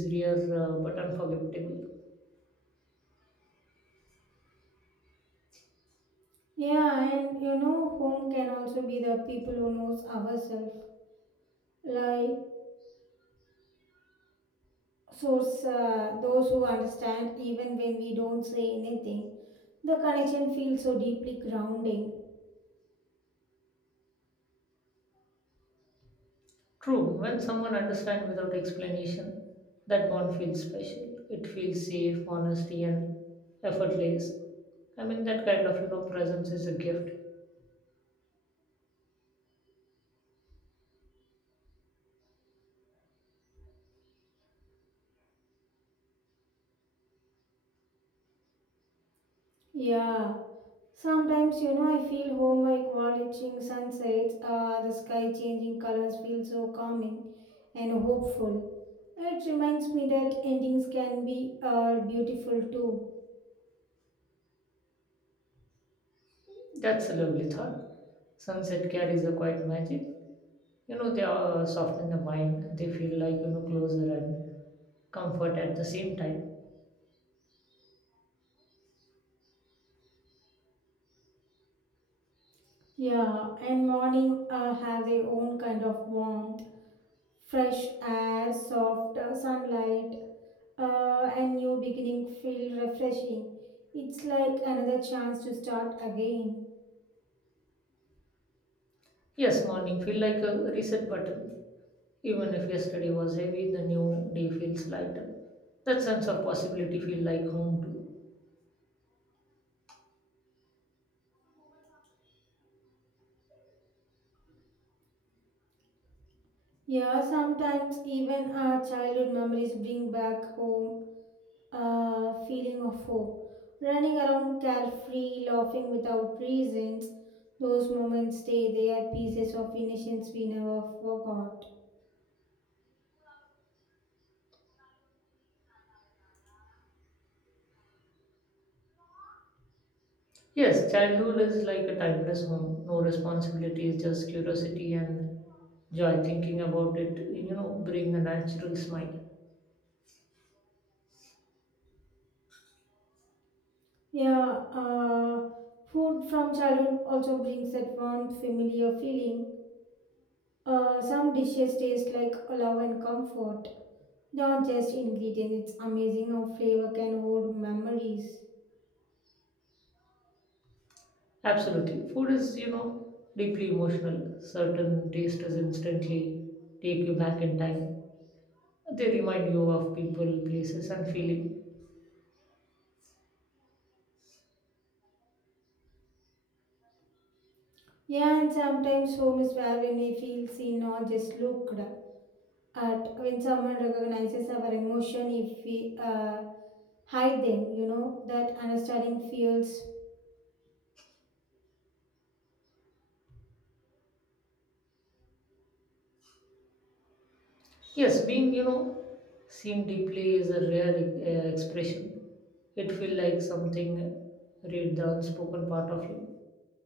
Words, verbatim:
rare uh, but unforgettable. Yeah, and you know, home can also be the people who knows ourselves, like source uh, those who understand even when we don't say anything. The connection feels so deeply grounding. True, when someone understands without explanation, that bond feels special. It feels safe, honesty, and effortless. I mean, that kind of you know presence is a gift. Yeah. Sometimes, you know, I feel home like watching sunsets, uh, the sky changing colors feel so calming and hopeful. It reminds me that endings can be uh, beautiful too. That's a lovely thought. Sunset carries a quiet magic. You know, they are soften the mind. They feel like you know closer and comfort at the same time. Yeah, and morning uh, have their own kind of warmth, fresh air, soft uh, sunlight, uh, and new beginning feel refreshing. It's like another chance to start again. Yes, morning feel like a reset button. Even if yesterday was heavy, the new day feels lighter. That sense of possibility feel like home too. Yeah, sometimes even our childhood memories bring back home a feeling of hope. Running around carefree, laughing without reasons, those moments stay. They are pieces of innocence we never forgot. Yes, childhood is like a timeless home. No responsibilities, just curiosity and joy. Thinking about it, you know, bring a natural smile. Yeah, uh, food from childhood also brings that warm, familiar feeling. Uh, some dishes taste like love and comfort, not just ingredients. It's amazing how flavor can hold memories. Absolutely. Food is, you know, deeply emotional. Certain tastes instantly take you back in time. They remind you of people, places, and feeling. Yeah, and sometimes home is where when we feel seen, not just looked at. When someone recognizes our emotion, if we uh, hide them, you know, that understanding feels. Yes, being, you know, seen deeply is a rare uh, expression. It feels like something read the unspoken part of you.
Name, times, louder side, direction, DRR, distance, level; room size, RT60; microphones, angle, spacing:
voice 1, 0.0-1.8 26.8-29.3 29.9-33.0 33.6-34.3 35.0-37.0 66.5-67.7 68.5-70.0 70.9-74.4 75.1-76.4 99.4-101.5 102.2-105.3 105.9-108.0 133.3-133.4 139.1-139.3 140.6-145.2 145.9-149.1 171.4-172.9 173.4-176.3 176.8-177.9 178.9-181.5 207.8-208.9 209.5-212.1 212.8-214.1 214.6-216.2, equal, 5° left, -3 dB, 0.5 m, -30 dB
voice 2, 6.6-10.7 11.8-12.4 15.1-19.2 19.8-22.1 49.7-50.3 51.0-57.2 57.7-58.6 59.2-63.0 83.0-86.5 87.5-90.1 90.8-93.4 93.9-96.6 116.9-120.9 121.7-123.3 123.8-127.0 127.6-131.5 154.1-155.4 155.9-159.4 160.7-163.6 164.3-168.4 188.1-191.9 192.7-196.4 197.1-199.8, right 1 dB, 70° right, 0 dB, 0.4 m, -29 dB
2.4 x 2.4 x 2.6 m, 1.1 s
head